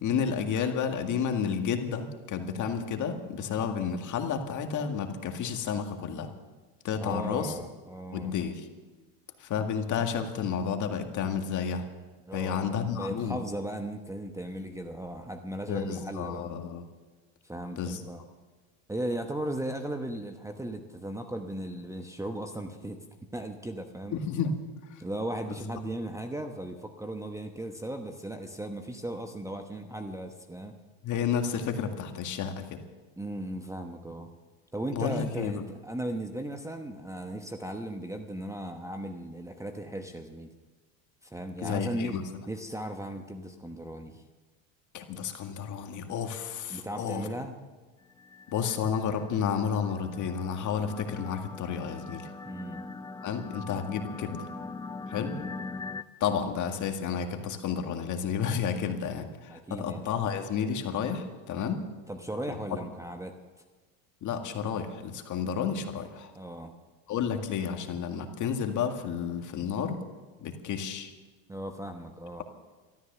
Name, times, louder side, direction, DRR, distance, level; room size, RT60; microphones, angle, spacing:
voice 1, 0.0-6.3 6.8-7.6 8.1-8.7 9.4-11.9 12.3-13.4 15.7-16.8 17.8-18.0 24.1-24.6 24.9-25.0 31.0-32.8 34.9-35.6 41.6-42.2 44.9-47.3 48.5-52.3 53.2-54.5 55.1-55.4 56.2-61.8 64.2-66.3 67.1-70.0 70.4-71.1, left 7 dB, 45° left, 6 dB, 2.0 m, -31 dB
voice 2, 7.0-8.3 12.3-16.4 17.4-18.2 18.9-23.0 23.3-24.2 25.0-30.7 33.2-34.3 34.7-40.5 41.2-42.2 42.5-44.2 46.7-47.5 52.4-52.8 55.2-55.5 59.5-60.1 62.1-63.3 66.3-66.7 71.5-72.4, right 1 dB, 5° right, 6 dB, 1.0 m, -37 dB
sound 1, 48.1-56.0, left 4 dB, 10° left, 0.4 m, -41 dB
13.0 x 13.0 x 6.8 m, 1.3 s
supercardioid pair, 110°, 42 cm